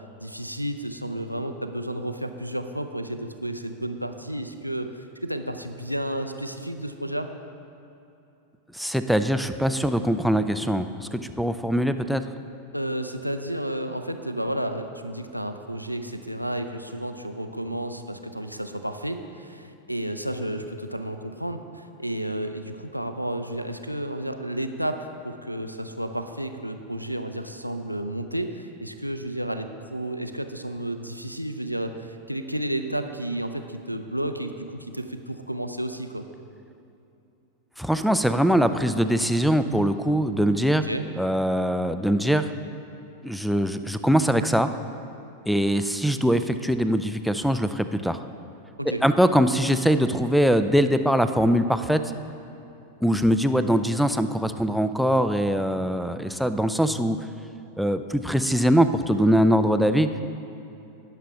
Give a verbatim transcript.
difficile, te semble vraiment que tu as besoin de refaire plusieurs fois pour essayer de trouver cette bonne partie? Est-ce que est-ce que tu as une partie bien spécifique de ce projet-là? C'est-à-dire? Je suis pas sûr de comprendre la question. Est-ce que tu peux reformuler peut-être? Heu, c'est-à-dire, heu, en fait, bah, voilà, tu me dis que tu as un projet et cetera et que souvent tu recommences parce que tu as envie que ça soit parfait et heu, ça je je peux totalement le comprendre et heu et du coup par rapport, je veux dire, est-ce que, on va dire, l'étape pour que ça soit parfait et que le projet, on va dire, semble monter, est-ce que, je veux dire, elle est trop est-ce qu'elle te semble difficile? Je veux dire, quelle est quelle est l'étape qui, en fait, qui te bloque et du coup qui te fait tout recommencer aussi, quoi? Franchement, c'est vraiment la prise de décision pour le coup de me dire, OK. heu, de me dire: «Je je je commence avec ça et si je dois effectuer des modifications, je le ferai plus tard». C'est un OK. peu comme si j'essaye de trouver, heu, dès le départ la formule parfaite où je me dis: «Ouais, dans dix ans, ça me correspondra encore» et heu et ça dans le sens où, heu, plus précisément pour te donner un ordre d'avis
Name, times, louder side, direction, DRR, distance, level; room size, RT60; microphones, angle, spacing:
voice 1, 0.2-7.3 12.7-36.2 40.8-41.0 48.8-49.0, right 1 dB, 90° right, 7 dB, 0.5 m, -32 dB
voice 2, 8.7-12.2 37.8-40.8 41.2-42.5 43.2-44.7 45.5-48.2 48.9-52.0 53.0-57.2 57.8-60.1, equal, ahead, 9 dB, 0.4 m, -22 dB
18.5 x 6.7 x 3.5 m, 2.8 s
figure-of-eight pair, 90°, 0 cm